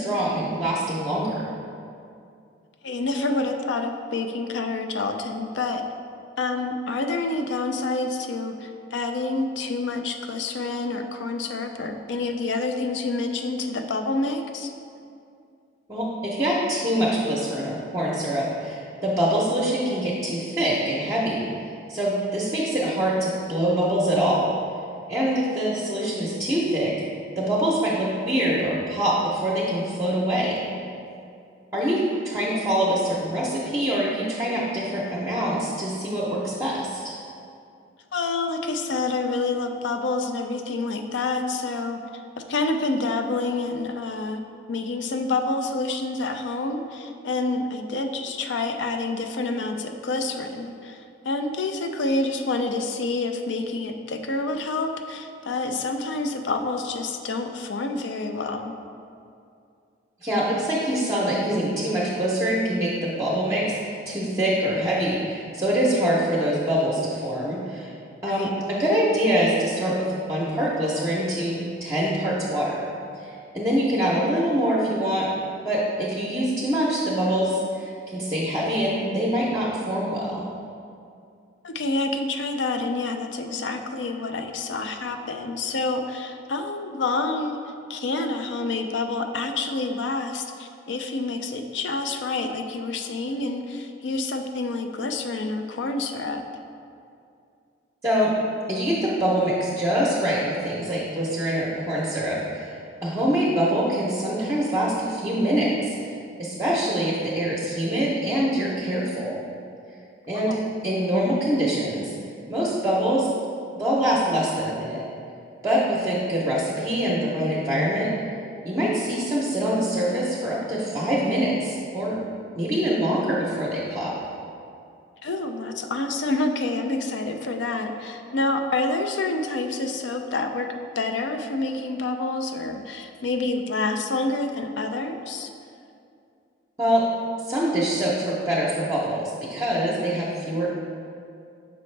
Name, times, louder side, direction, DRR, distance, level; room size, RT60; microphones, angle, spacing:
voice 1, 0.0-1.5 15.9-21.5 21.9-24.5 25.1-26.9 27.4-30.7 31.7-37.1 60.2-67.9 68.2-72.9 73.2-75.3 75.6-80.5 98.0-98.3 98.7-102.7 103.0-106.1 106.4-109.4 110.3-110.6 110.8-112.1 112.5-113.3 113.7-115.0 115.6-118.1 118.6-122.2 122.5-124.1 136.8-137.0 137.4-140.7, equal, 15° right, -7 dB, 0.7 m, -24 dB
voice 2, 2.8-5.8 6.4-14.7 38.1-42.0 42.5-44.4 44.7-58.7 68.2-68.6 81.6-87.6 87.9-96.4 110.3-110.6 125.2-130.7 131.0-135.5, left 3 dB, 75° left, 6 dB, 0.5 m, -28 dB
6.6 x 5.1 x 3.2 m, 2.4 s
head